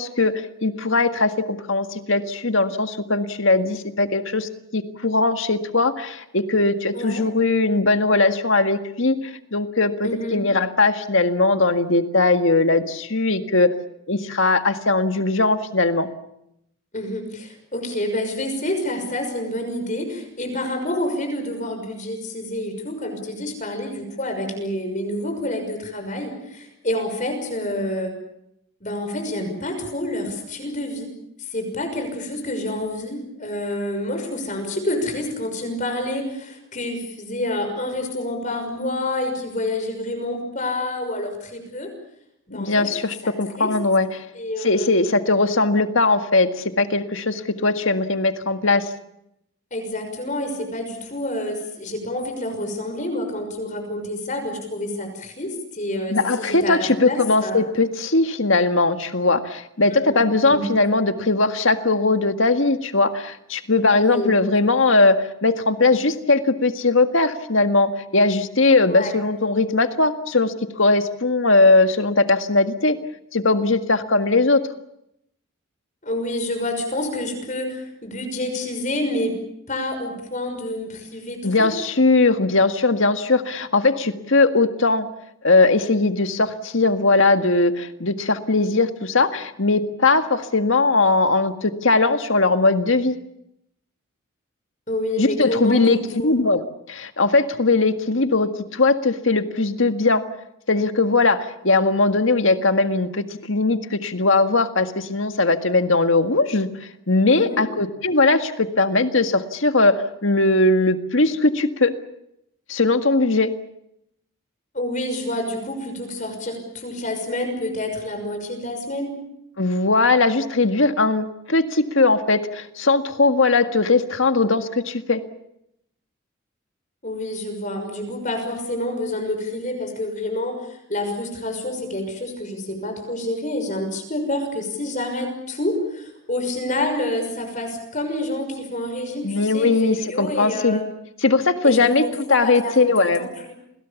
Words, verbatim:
qu'il pourra être assez compréhensif là-dessus, dans le sens où, comme tu l'as dit, c'est pas quelque chose qui est courant chez toi et que tu as Ouais. toujours eu une bonne relation avec lui. Donc, heu, peut-être qu'il Mmh. n'ira pas finalement dans les détails, heu, là-dessus et qu'il sera assez indulgent finalement. Mmh. OK, bah, je vais essayer de faire ça, c'est une bonne idée et par rapport au fait de devoir budgétiser et tout, comme je t'ai dit, je parlais du coup avec mes mes nouveaux collègues de travail et en fait, heu, bah, en fait, j'aime pas trop leur style de vie. C'est pas quelque chose que j'ai envie. Heu, moi, je trouve ça un petit peu triste quand ils me parlaient qu'ils faisaient, heu, un restaurant par mois et qu'ils voyageaient vraiment pas ou alors très peu. Bah, en fait, Bien je sûr, trouve je peux ça comprendre, triste ouais. et C'est c'est ça te ressemble pas, en fait. C'est pas quelque chose que toi tu aimerais mettre en place. exactement et c'est pas du tout, heu, c j'ai pas envie de leur ressembler. Moi, quand ils me racontaient ça, bah, je trouvais ça triste et heu, Bah, si après, j'étais toi, à tu leur peux place, commencer heu petit finalement, tu vois? Ben, toi, tu as pas mmh, besoin finalement de prévoir chaque euro de ta vie, tu vois? Tu peux, par exemple, mmh, vraiment, heu, mettre en place juste quelques petits repères finalement et ajuster, heu, bah, selon ouais, ton rythme à toi, selon ce qui te correspond, heu, selon ta personnalité. Tu es pas obligé de faire comme les autres. oui, je vois. Tu penses que je peux budgétiser, mais pas au point de me priver Bien trop? sûr, bien sûr, bien sûr. En fait, tu peux autant, heu, essayer de sortir, voilà, de de te faire plaisir, tout ça, mais pas forcément en en te calant sur leur mode de vie. Oui, mais Juste trouver comment du coup? l'équilibre. En fait, trouver l'équilibre qui, toi, te fait le plus de bien. C'est-à-dire que, voilà, il y a un moment donné où il y a quand même une petite limite que tu dois avoir parce que sinon ça va te mettre dans le rouge. Mais à Mmh. côté, voilà, tu peux te permettre de sortir, heu, le le plus que tu peux, selon ton budget. Oui, je vois. Du coup, plutôt que sortir toute la semaine, peut-être la moitié de la semaine? Voilà, juste réduire un petit peu, en fait, sans trop, voilà, te restreindre dans ce que tu fais. Oui, je vois. Du coup, pas forcément besoin de me priver parce que vraiment, la frustration, c'est quelque chose que je sais pas trop gérer et j'ai un petit peu peur que si j'arrête tout, au final, heu, ça fasse comme les gens qui font un régime, tu Mais sais, effet oui, c'est yo-yo et compréhensible. heu C'est pour ça qu'il faut et je me jamais tout retrouve à faire arrêter, comme tout le ouais. temps.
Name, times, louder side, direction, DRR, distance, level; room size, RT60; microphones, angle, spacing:
voice 1, 0.0-13.7 14.1-16.1 42.5-44.3 44.6-48.9 56.1-73.0 73.3-74.7 81.4-85.1 85.4-93.2 95.2-96.6 96.9-100.2 100.7-106.7 107.1-111.9 112.7-113.5 119.6-125.2 139.2-140.8 141.2-142.0 142.3-143.3, left 3 dB, 70° left, 8 dB, 1.8 m, -19 dB
voice 2, 6.9-7.2 10.0-10.4 16.9-28.1 28.8-31.1 31.4-41.9 42.5-42.9 43.2-43.7 44.3-45.1 49.7-57.6 59.9-60.6 64.0-64.3 68.9-69.1 76.0-79.3 79.7-81.7 94.9-96.3 107.3-107.6 114.7-119.2 127.0-140.8 141.6-143.5, left 1 dB, 35° left, 5 dB, 6.1 m, -28 dB
30.0 x 21.5 x 7.2 m, 0.78 s
head